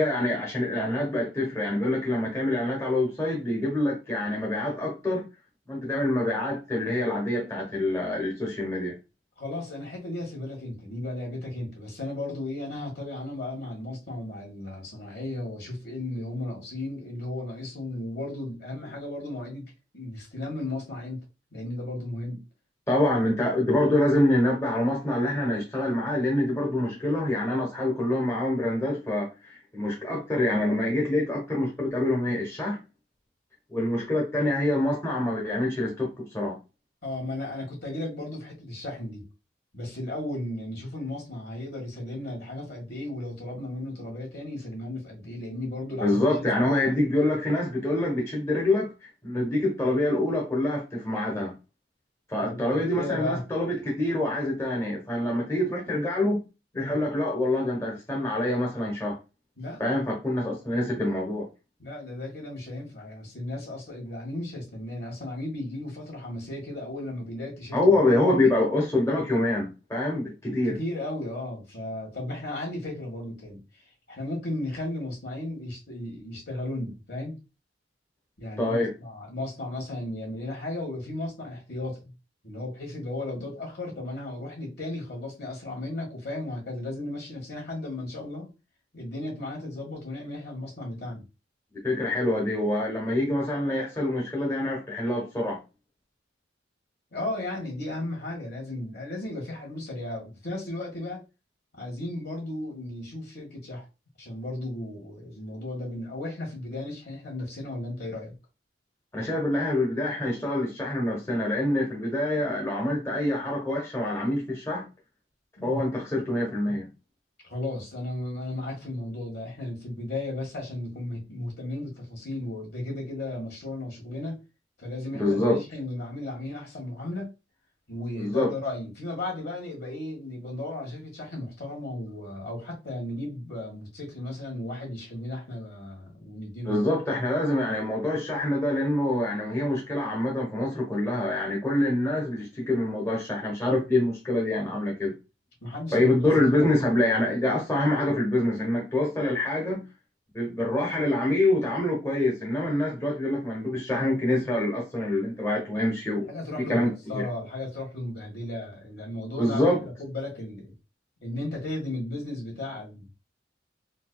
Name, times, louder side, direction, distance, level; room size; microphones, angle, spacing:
voice 1, 0.0-5.2 5.7-8.9 22.9-32.8 33.7-36.6 46.0-51.5 52.3-56.4 56.7-59.2 59.8-61.5 67.7-70.8 78.6-78.9 91.8-95.6 109.1-114.8 115.6-116.9 125.1-125.6 128.2-128.5 136.6-145.2 145.9-149.9 150.3-156.3 156.6-157.2 159.4-159.8, left 1 dB, 15° left, 1.0 m, -26 dB
voice 2, 9.4-19.6 19.9-21.2 21.5-22.4 37.0-39.2 39.7-46.8 52.4-53.4 56.7-56.9 59.6-59.8 61.8-68.4 70.4-73.6 74.1-77.4 78.4-82.1 82.4-88.5 88.9-91.2 97.1-101.2 101.7-103.8 104.2-108.3 115.6-115.8 117.5-124.4 124.8-127.3 127.9-136.8 145.6-146.7 156.3-156.8 157.1-160.7 161.2-163.1, left 2 dB, 60° left, 1.7 m, -35 dB
4.0 x 2.6 x 2.2 m
head